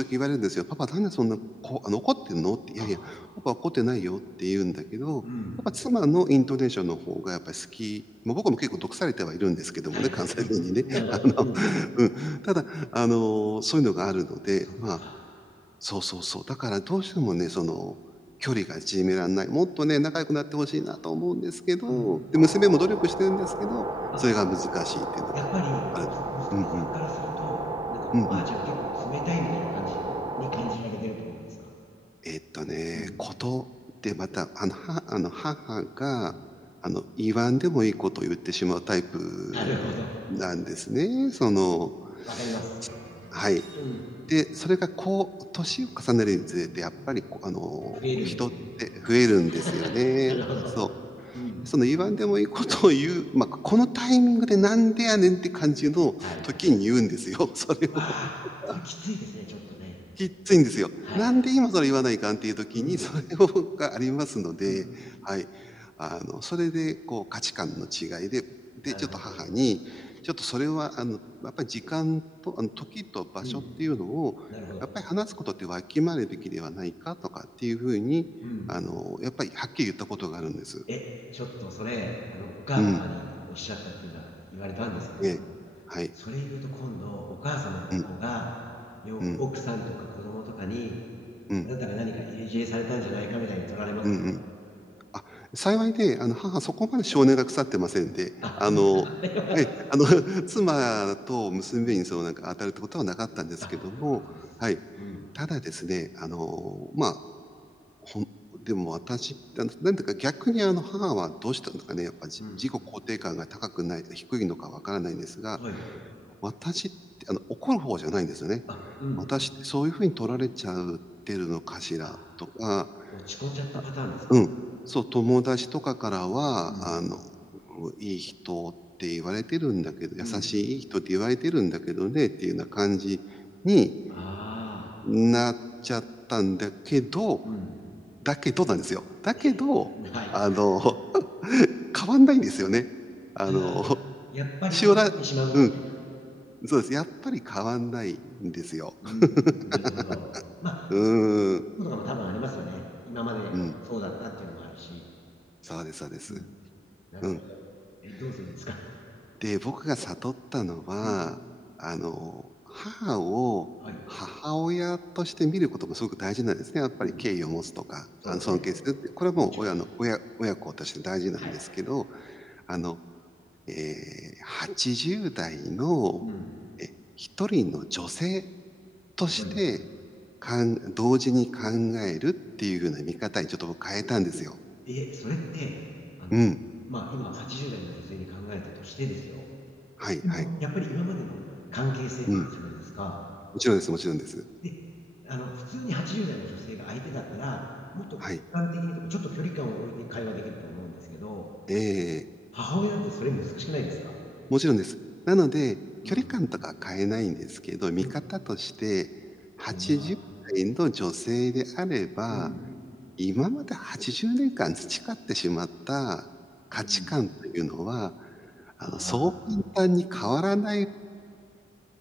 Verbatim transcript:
言われるんですよ。パパなんでそんなこあの怒ってんのって。いやいや、パパ怒ってないよって言うんだけど、うん、やっぱ妻のイントネーションの方がやっぱり好き。まあ、僕も結構毒されてはいるんですけどもね、関西弁にね。あのうん、ただあのそういうのがあるので、まあそうそうそう。だからどうしてもね、その距離が縮められない。もっとね仲良くなってほしいなと思うんですけど、で娘も努力してるんですけど、それが難しいっていうのがやっぱりある。うんうん。からすると、なんかおばあちゃん結構冷たいみたいな感じに感じられてると思うんですか？えっとね、ことでまたあのはあの母があの言わんでもいいことを言ってしまうタイプなんですね。そのわかります。はい。うん、でそれがこう年を重ねるにつれてやっぱりこあの人って増えるんですよね。そう。その言わんでもいいことを言う、まあ、このタイミングでなんでやねんって感じの時に言うんですよ。それを。きついですね、ちょっとね。きついんですよ。なんで今それ言わないかんっていう時にそれがありますので、はい。あのそれでこう価値観の違いで、でちょっと母にちょっとそれはあのやっぱり時間とあの時と場所っていうのをやっぱり話すことってわきまえるべきではないかとかっていうふうに、うん、あのやっぱりはっきり言ったことがあるんです。え、ちょっとそれあのお母様におっしゃったっていうのは言われたんですけど、えはい、それ言うと今度お母様の方が、うん、奥さんとか子供とかに、うん、あなたが何かいじめされたんじゃないかみたいに取られますか？うんうん幸いで、あの母そこまで性根が腐ってませんで、あの、え、あの妻と娘にそのなんか当たるってことはなかったんですけども、はい。ただですね、あのまあほんでも私あのなんていうか逆にあの母はどうしたのかね、やっぱじ自己肯定感が高くない低いのかわからないんですが、はい、私ってあの怒る方じゃないんですよね。うん、私ってそういうふうに取られちゃってるのかしらとか。落ち込んじゃったパターンですか？うん、そう友達とかからは、うん、あのいい人って言われてるんだけど、優しい人って言われてるんだけどねっていうような感じになっちゃったんだけど、うん、だけどなんですよ。だけど、はい、あの変わんないんですよね。あのやっぱり塩ら、うん、そうです。やっぱり変わんないんですよ。うん、なるほど。まあ、うん。そういうのも多分ありますよね。今までそうだったっていうのもあるし。そうですそうです。うん。え、どうするんですか？で、僕が悟ったのは、あの母を母親として見ることもすごく大事なんですね。やっぱり敬意を持つとか、あの尊敬するって、これはもう親の親親子として大事なんですけど、あの、えー、はちじゅう代のえ一人の女性としてかん同時に考えるっていうふうな見方にちょっと僕変えたんですよ。え、それってあの、うん、まあ今はちじゅう代の女性に考えたとしてですよ。はいはい。やっぱり今までの関係性っていうじゃないですか。もちろんですもちろんです。で、あの普通にはちじゅう代の女性が相手だったらもっと客観的にちょっと距離感を置いて会話できると思うんですけど、ええ母親ってそれ難しくないですか？もちろんです。なので距離感とか変えないんですけど、見方としてはちじゅう代の女性であれば、今まではちじゅうねんかん培ってしまった価値観というのはあのそう簡単に変わらない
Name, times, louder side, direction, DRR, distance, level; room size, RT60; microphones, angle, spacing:
voice 1, 0.0-1.4 1.6-5.2 5.7-15.0 15.8-18.0 18.4-23.9 24.2-25.4 25.9-26.1 26.5-26.9 28.1-28.4 32.2-33.6 34.0-36.3 36.8-39.8 40.3-42.6 43.3-43.6 44.3-45.3 45.5-48.0 48.2-48.5 48.8-50.4 50.8-50.9 51.3-57.8 58.6-58.8 60.2-68.4 68.8-74.5 74.9-78.2 78.7-80.8 82.8-83.0 85.2-85.4 85.9-86.1 87.9-88.1 89.2-89.4 91.5-91.7 94.0-94.4 95.3-98.3 98.6-99.0 99.5-99.7 99.9-105.1 105.3-107.2 108.0-108.3 108.5-115.6 116.4-116.9 117.3-118.6 119.3-121.0 121.3-123.2 124.3-124.5 124.9-127.2 127.7-128.7 129.0-133.9 135.0-135.5 135.8-136.0 136.3-137.4 138.2-139.8 140.3-141.7 141.9-142.8 143.4-144.0 144.7-145.1 145.5-145.7 146.6-149.2 150.9-151.6 153.5-153.7 155.6-156.4 157.2-157.4 158.1-158.3 159.4-161.4 161.8-163.7 164.1-173.0 173.7-176.2 176.8-176.9 177.2-178.4 179.2-179.8 180.4-184.5 186.3-186.6 190.0-190.4 192.3-192.5 193.5-194.4 198.2-198.4 201.7-202.2 204.5-204.9 205.3-205.8 206.1-209.1 209.6-210.2 210.4-212.5 213.2-216.3 216.7-218.1 218.8-220.9, equal, ahead, 14 dB, 0.4 m, -27 dB
voice 2, 5.2-5.5 9.9-10.5 10.8-11.6 14.6-15.2 20.9-21.0 21.9-22.1 24.1-24.2 25.3-27.6 27.9-30.1 30.4-31.7 32.9-33.2 36.3-36.4 39.5-40.2 42.3-42.8 43.7-44.0 47.9-48.6 49.5-50.0 50.2-50.7 51.3-51.6 56.2-56.4 57.9-58.3 58.7-60.0 61.1-61.3 62.7-63.0 64.6-64.9 68.8-69.5 73.4-73.7 74.5-74.8 78.4-78.7 80.9-81.0 81.3-85.5 86.1-88.5 89.0-91.0 91.6-94.0 98.4-99.7 101.7-101.9 103.6-103.7 104.1-104.4 105.0-105.2 112.4-112.6 115.6-115.8 118.7-119.2 122.0-122.1 123.1-124.3 126.7-126.9 130.2-130.5 134.1-134.9 137.4-137.7 140.0-140.3 143.4-143.8 144.3-144.9 145.2-145.8 149.0-149.3 149.7-150.2 150.6-150.9 151.8-153.5 153.8-155.1 156.3-156.5 157.1-157.6 158.0-158.8 161.0-161.2 163.8-164.0 167.0-167.2 168.2-168.6 169.3-169.5 171.4-171.5 176.2-176.5 179.4-179.5 184.8-185.8 186.2-186.4 186.9-189.5 190.2-191.4 191.7-193.2 194.6-194.7 195.2-197.6 197.9-198.2 198.5-201.5 202.5-204.1 206.0-206.3 208.0-208.1 209.7-210.1 212.3-212.6 216.8-217.1 218.8-219.3, left 1 dB, 35° left, 1 dB, 1.6 m, -34 dB
sound 1, 22.3-30.7, right 2 dB, 20° right, 0.9 m, -32 dB
sound 2, 42.9-54.2, equal, 80° right, 2.9 m, -46 dB
21.5 x 15.0 x 8.6 m, 2.7 s
head